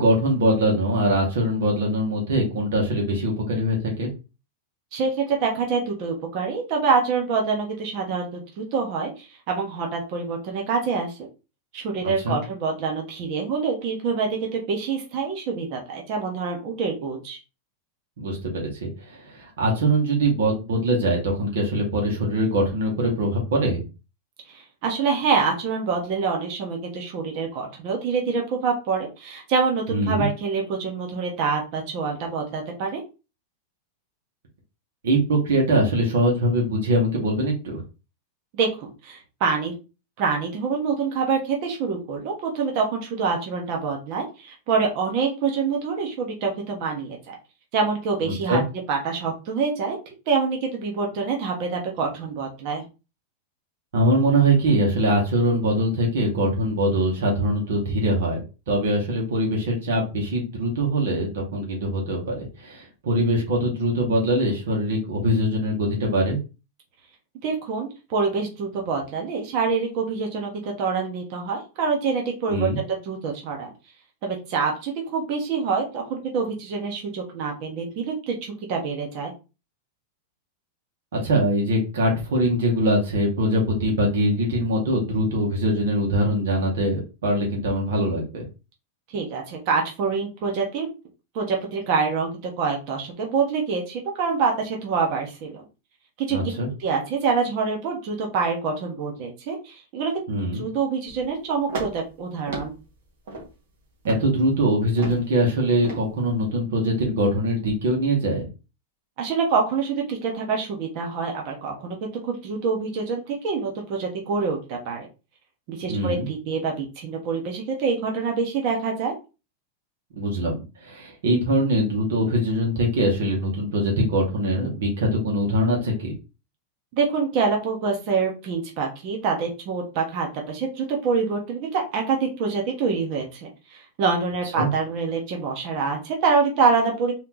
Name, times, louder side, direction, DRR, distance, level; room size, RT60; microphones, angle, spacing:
voice 1, 0.0-4.1 12.2-12.4 18.2-23.9 29.9-30.3 35.0-37.8 48.2-48.6 53.9-58.4 58.7-66.4 72.5-72.8 81.2-88.4 96.3-96.7 100.3-100.6 104.1-108.5 115.9-116.3 120.1-126.1 134.5-134.7, right 1 dB, 80° right, -1 dB, 2.1 m, -22 dB
voice 2, 4.9-11.3 11.7-17.4 24.5-33.0 38.5-39.7 40.2-47.3 47.7-48.6 48.9-50.0 50.3-52.8 67.4-73.7 74.2-79.3 89.1-90.9 91.3-95.5 96.2-96.4 96.8-100.1 100.5-102.7 109.2-112.0 112.2-115.1 115.7-119.1 126.9-137.1, right 5 dB, 40° right, 1 dB, 1.2 m, -26 dB
sound 1, 101.1-101.3 101.7-102.1 102.5-102.8 103.3-103.5 104.0-104.3 105.0-105.2 105.8-106.1, right 2 dB, 65° right, 1.9 m, -33 dB
4.3 x 3.0 x 3.9 m, 0.30 s
supercardioid pair, 170°, 0 cm